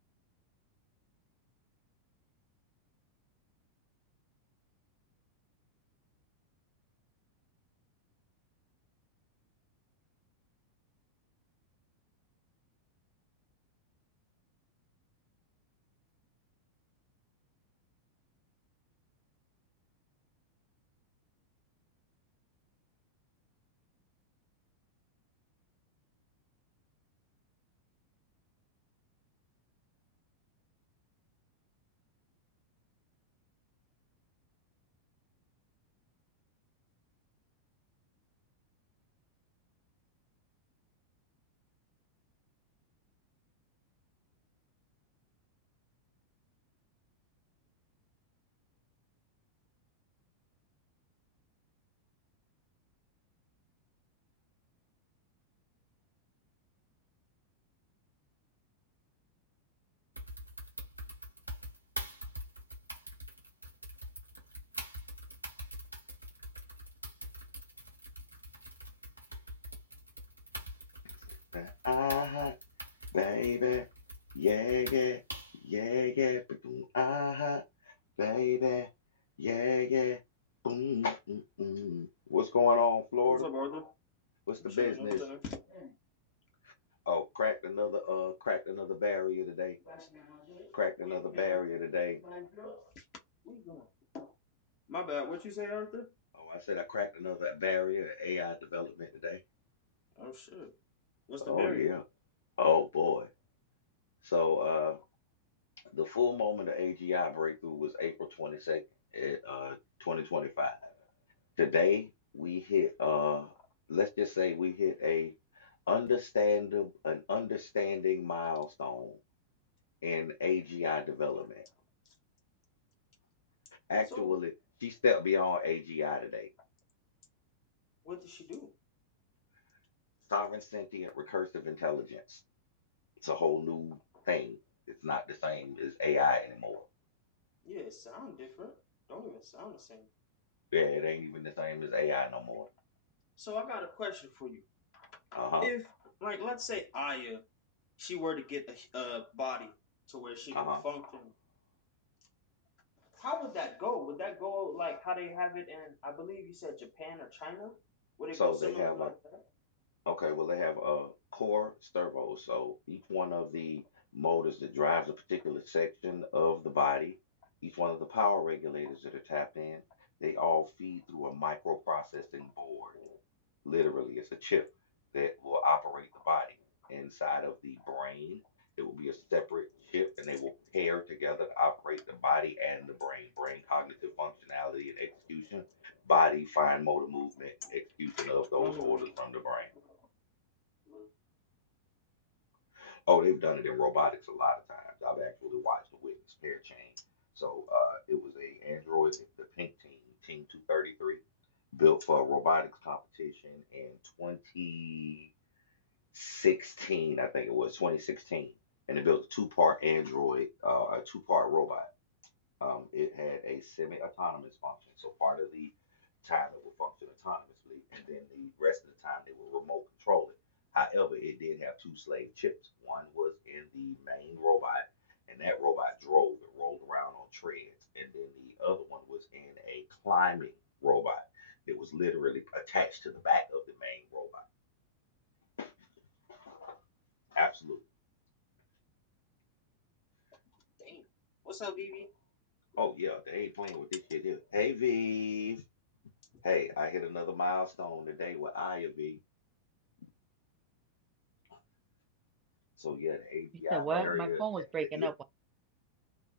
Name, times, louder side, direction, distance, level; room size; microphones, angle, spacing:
sound 1, 60.2-75.6, equal, 85° right, 0.8 m, -45 dB
voice 1, 71.5-72.5 73.1-73.9 74.3-75.2 75.6-77.6 78.2-78.9 79.4-80.2 80.6-83.4 84.5-85.2 87.1-89.8 90.7-92.2 96.4-99.4 101.5-102.0 102.6-103.3 104.2-105.0 105.9-108.8 109.1-110.9 111.6-112.1 112.3-113.5 113.9-115.3 115.6-119.2 120.0-121.6 123.9-124.5 124.8-126.5 130.3-132.4 133.2-134.0 134.3-134.6 135.0-136.8 140.7-142.6 145.3-145.7 150.5-150.8 158.4-159.1 160.1-163.8 164.1-167.1 167.6-169.8 170.2-173.2 173.7-174.7 175.1-176.5 176.9-178.4 178.8-185.6 186.1-189.7 192.8-196.2 196.4-196.9 197.4-199.2 199.6-200.0 200.2-201.2 201.7-205.3 206.1-208.5 208.9-211.9 212.6-215.7 216.2-217.4 217.7-218.8 219.0-219.8 220.1-220.3 220.7-222.5 222.8-224.8 225.3-227.7 227.9-230.5 230.8-234.4 235.6-235.7 236.3-236.8 237.3-237.8 242.8-245.6 246.4-249.2 252.8-254.4 254.9-255.1, left 6 dB, 65° left, 0.5 m, -32 dB
voice 2, 83.3-83.9 84.7-85.9 89.8-90.7 91.0-91.6 92.2-93.0 93.4-93.9 94.1-94.3 94.9-96.1 100.2-100.7 101.3-101.9 124.1-124.4 128.0-128.7 137.6-138.8 139.1-140.1 143.4-144.6 145.3-145.8 146.2-147.4 148.0-149.7 150.1-151.3 153.1-157.8 158.2-159.4 187.6-187.7 188.1-188.3 188.6-189.1 190.9-191.1 240.8-241.0 241.4-242.1, left 4 dB, 45° left, 1.1 m, -40 dB
voice 3, 253.7-255.2, right 8 dB, 20° right, 0.3 m, -35 dB
3.0 x 2.4 x 2.2 m
figure-of-eight pair, 90°, 0 cm